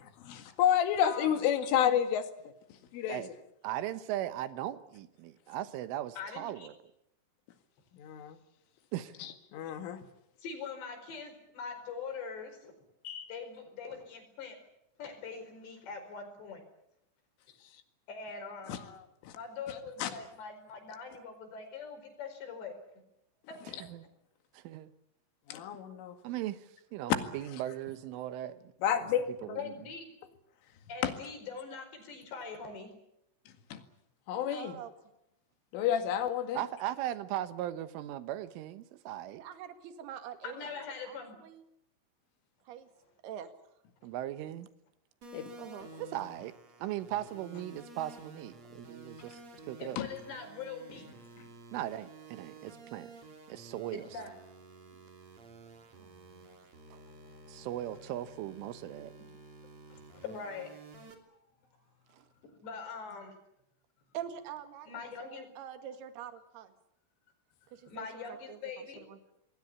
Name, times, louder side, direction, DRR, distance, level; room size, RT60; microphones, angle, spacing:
voice 1, 0.2-2.3 2.7-3.2 7.9-8.4 9.2-10.0 13.0-13.3 18.7-19.4 19.7-20.1 25.5-26.2 28.8-29.3 31.0-31.1 33.7-33.8 34.3-34.8 35.7-36.6 45.3-45.5 50.0-50.1, left 9 dB, 80° left, 8 dB, 4.5 m, -30 dB
voice 2, 1.0-1.4 6.2-6.7 10.4-12.7 13.3-14.6 15.0-16.6 18.1-18.8 19.3-22.7 23.5-23.6 29.5-30.1 30.9-32.9 40.4-41.4 42.9-43.1 45.8-46.0 49.8-51.1 53.9-54.4 55.8-56.8 57.1-57.7 59.9-60.7 62.2-63.4 64.8-65.6 67.8-69.1, left 5 dB, 60° left, 5 dB, 6.9 m, -43 dB
voice 3, 3.6-6.7 8.9-9.3 23.7-24.1 24.5-24.9 26.2-28.7 29.4-29.7 36.6-39.4 44.0-44.7 46.0-46.5 46.8-49.4 49.7-50.0 51.7-53.1 53.5-54.1 56.9-57.0 57.5-59.1 62.1-62.3, right 13 dB, 80° right, 12 dB, 3.6 m, -38 dB
voice 4, 34.5-34.9 39.4-40.6 41.1-41.2 41.4-41.6 42.7-42.9 43.2-43.5 45.6-45.9 56.0-56.1 64.1-64.9 65.2-66.7 67.7-68.1 68.5-69.2, right 9 dB, 60° right, 8 dB, 3.6 m, -44 dB
sound 1, 45.2-61.1, right 2 dB, 40° right, 3.7 m, -52 dB
28.0 x 20.5 x 8.6 m, 0.79 s
omnidirectional pair, 5.7 m